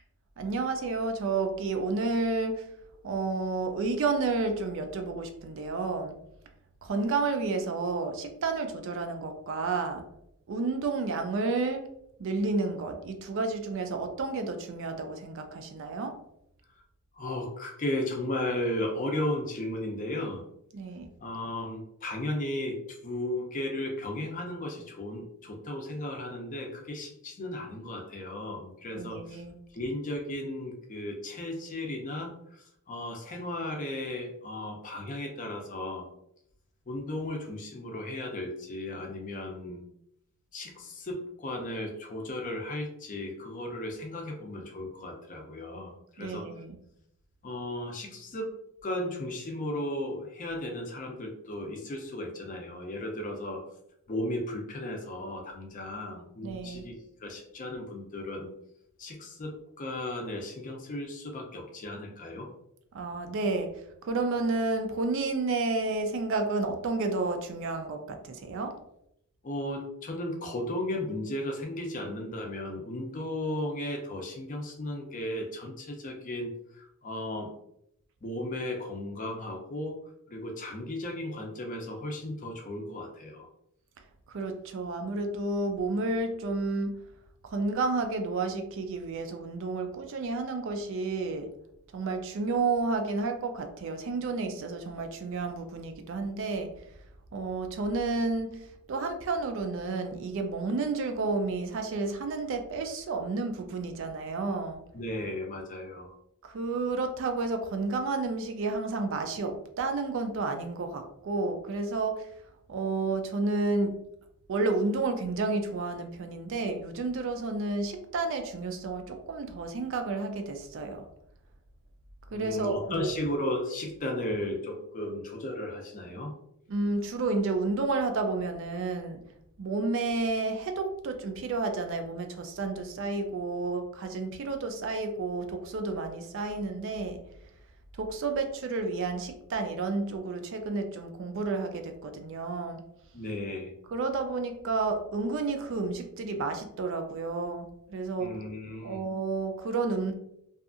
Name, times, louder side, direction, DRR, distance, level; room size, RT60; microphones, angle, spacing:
voice 1, 0.4-2.6 3.0-6.1 6.8-10.0 10.5-11.8 12.2-16.1 20.7-21.1 28.9-29.6 46.2-46.8 56.4-56.9 62.9-63.7 64.0-68.7 84.3-86.9 87.4-91.5 91.9-96.7 97.3-98.6 98.9-104.8 106.5-112.3 112.7-113.9 114.5-121.0 122.3-123.1 126.7-129.2 129.6-137.2 137.9-142.8 143.9-148.3 148.8-150.1, right 3 dB, 60° right, 6 dB, 0.4 m, -31 dB
voice 2, 17.1-20.4 21.2-29.4 29.7-36.1 36.9-39.8 40.5-46.5 47.4-48.5 48.8-53.6 54.1-56.9 57.2-58.5 59.0-62.5 69.4-77.5 78.2-80.0 80.3-83.5 104.9-106.1 122.3-126.3 143.1-143.7 148.2-149.0, left 1 dB, 35° left, 2 dB, 0.5 m, -35 dB
2.7 x 2.4 x 2.4 m, 0.76 s
head